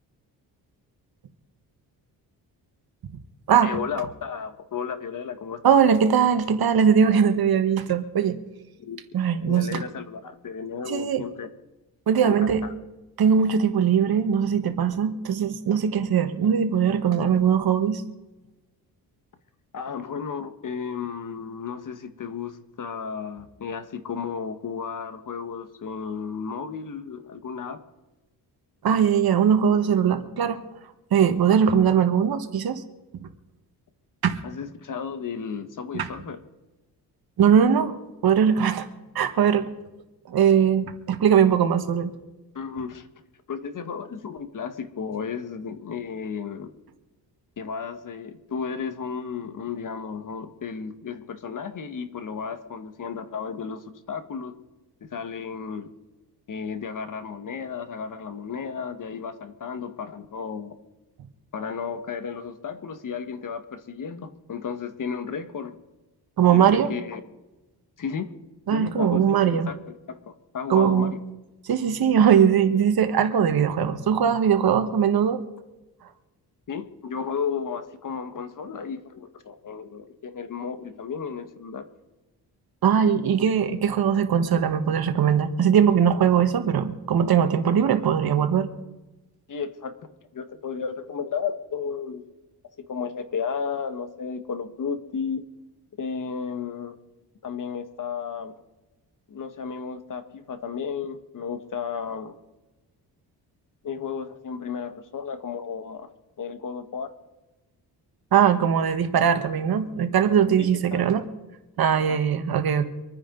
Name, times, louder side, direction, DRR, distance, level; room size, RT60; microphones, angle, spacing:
voice 1, 3.6-6.1 8.8-9.0 9.5-11.5 12.2-12.7 19.7-27.8 34.4-36.4 42.5-43.1 43.5-46.7 47.6-54.5 55.0-55.9 56.5-60.8 61.5-65.8 66.5-67.2 68.0-68.3 68.7-69.8 70.1-71.2 76.7-81.9 89.5-89.9 90.3-92.2 92.8-95.4 96.0-97.0 97.4-98.6 99.3-102.3 103.8-106.1 106.4-107.1 110.9-111.0 112.1-112.2, left 6 dB, 50° left, 9 dB, 1.6 m, -33 dB
voice 2, 5.6-8.4 9.1-9.8 10.9-11.2 12.1-12.6 13.2-18.0 28.8-30.6 31.1-32.8 33.2-33.3 34.2-34.4 35.9-36.1 37.4-38.0 38.2-38.9 39.1-39.7 40.3-42.1 66.4-66.9 68.7-69.7 70.7-71.1 71.6-75.4 82.8-88.7 108.3-111.2 111.8-112.8, right 8 dB, 65° right, 9 dB, 1.5 m, -20 dB
25.5 x 9.8 x 3.9 m, 1.1 s
cardioid pair, 95°, 40 cm